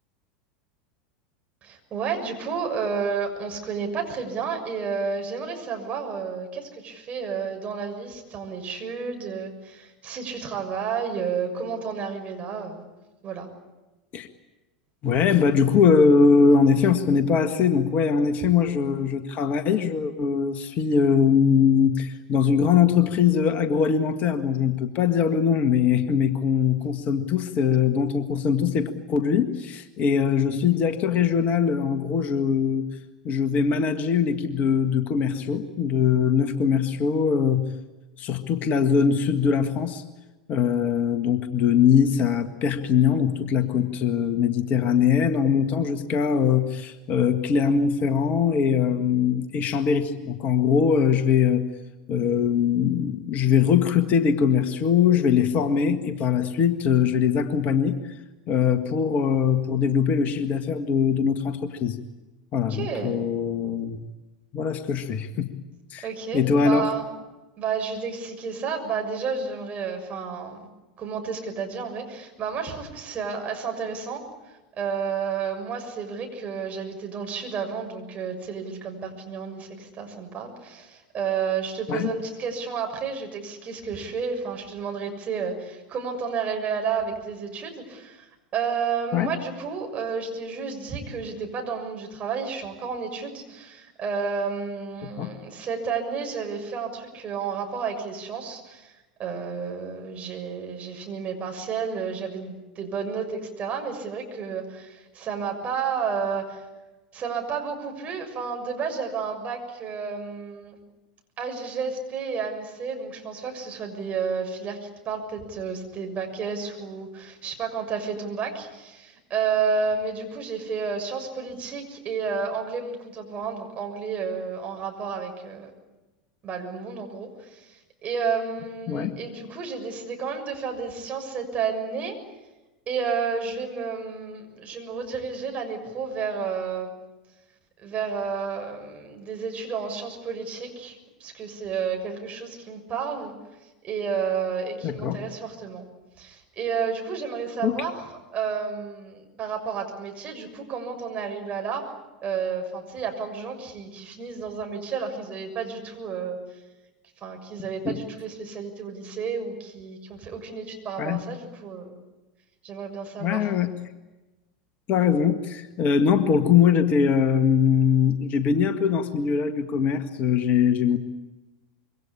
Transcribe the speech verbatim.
Ouais, du coup, heu, on se connaît pas très bien et heu, j'aimerais savoir, heu, qu'est-ce que tu fais, heu, dans la vie? Si tu es en études, heu, si tu travailles, heu, comment tu en es arrivé là? Heu, voilà. Ouais, bah du coup, euh, en effet, on se connaît pas assez. Donc ouais, en effet, moi, je, je travaille. Je euh, suis euh, dans une grande entreprise agroalimentaire dont je ne peux pas dire le nom, mais, mais qu'on consomme tous, euh, dont on consomme tous les produits. Et euh, je suis directeur régional. En gros, je, je vais manager une équipe de, de commerciaux, de neuf commerciaux, euh, sur toute la zone sud de la France, euh, donc de Nice à Perpignan, donc toute la côte euh, méditerranéenne, en montant jusqu'à euh, euh, Clermont-Ferrand et, euh, et Chambéry. Donc en gros, euh, je vais, euh, euh, je vais recruter des commerciaux, je vais les former et par la suite, euh, je vais les accompagner euh, pour, euh, pour développer le chiffre d'affaires de, de notre entreprise. Voilà, donc OK, euh, voilà ce que je fais. OK. Et toi alors? Bah bah, je vais t'expliquer ça. Bah, déjà, j'aimerais, enfin, commenter ce que tu as dit, en vrai. Bah, moi, je trouve que c'est a assez intéressant. Heu, moi, c'est vrai que j'habitais dans le sud avant, donc heu, tu sais, les villes comme Perpignan, Nice et cetera, ça me parle. Heu, je te Ouais. poserai une petite question après, je vais t'expliquer ce que je fais. Enfin, je te demanderai, tu sais, heu, comment t'en es arrivé à là avec tes études. Heu, Ouais. moi, du coup, heu, je t'ai juste dit que j'étais pas dans le monde du travail, je suis encore en études. Hem, cette année, j'avais fait un truc, heu, en rapport avec les sciences. Heu, j'ai j'ai fini mes partiels, heu, j'avais des bonnes notes et cetera, mais c'est vrai que ça m'a pas, heu, ça m'a pas beaucoup plu. Enfin, de base, j'avais un bac, hem A G G S P et A M C, donc je pense pas que ce soit des euh, filières qui te parlent. Peut-être euh, c'était bac S ou je sais pas quand t'as fait ton bac. Euh, mais du coup, j'ai fait euh, sciences politiques et euh, anglais monde contemporain, donc anglais euh, en rapport avec euh, bah, le monde en gros. Et, euh, Ouais. et du coup, j'ai décidé quand même de faire des sciences cette année et euh, je vais me, je vais me rediriger l'année pro vers, euh, vers euh, des études en sciences politiques, parce que c'est euh, quelque chose qui me parle et, euh, et qui D'accord. m'intéresse fortement. Et euh, du coup, j'aimerais Ok. savoir, euh, par rapport à ton métier, du coup, comment t'en es arrivé à là? Euh, Enfin, tu sais, il y a plein de gens qui, qui finissent dans un métier alors qu'ils n'avaient pas du tout, euh, enfin, qu'ils avaient pas du tout les spécialités au lycée ou qui, qui ont fait aucune étude par rapport à Ouais. ça. Du coup, euh, j'aimerais bien Ouais, ouais, savoir. ouais. T'as raison. Euh, non, pour le coup, moi, j'étais, euh, j'ai baigné un peu dans ce milieu-là du commerce. Euh, J'ai, j'ai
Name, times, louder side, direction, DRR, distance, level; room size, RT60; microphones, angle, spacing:
voice 1, 1.6-12.8 13.2-13.5 62.7-63.1 66.0-67.1 67.6-70.7 71.0-74.2 74.7-106.7 107.1-110.8 111.4-125.7 126.4-132.2 132.9-136.9 137.8-143.3 143.8-145.9 146.2-148.1 148.3-151.9 152.2-156.4 157.2-162.0 162.6-163.5, right 6 dB, 30° right, 4 dB, 6.9 m, -31 dB
voice 2, 15.0-32.8 33.3-37.6 38.2-40.0 40.5-51.7 52.1-58.0 58.5-62.0 62.5-64.0 64.5-65.5 65.9-66.1 66.3-66.9 81.9-82.1 89.1-89.3 95.2-95.3 128.9-129.1 144.8-145.2 147.6-147.8 157.9-158.0 161.0-161.2 163.2-163.7 164.9-171.0, left 7 dB, 40° left, 8 dB, 1.8 m, -22 dB
26.0 x 23.5 x 8.7 m, 1.1 s
figure-of-eight pair, 85°, 4 cm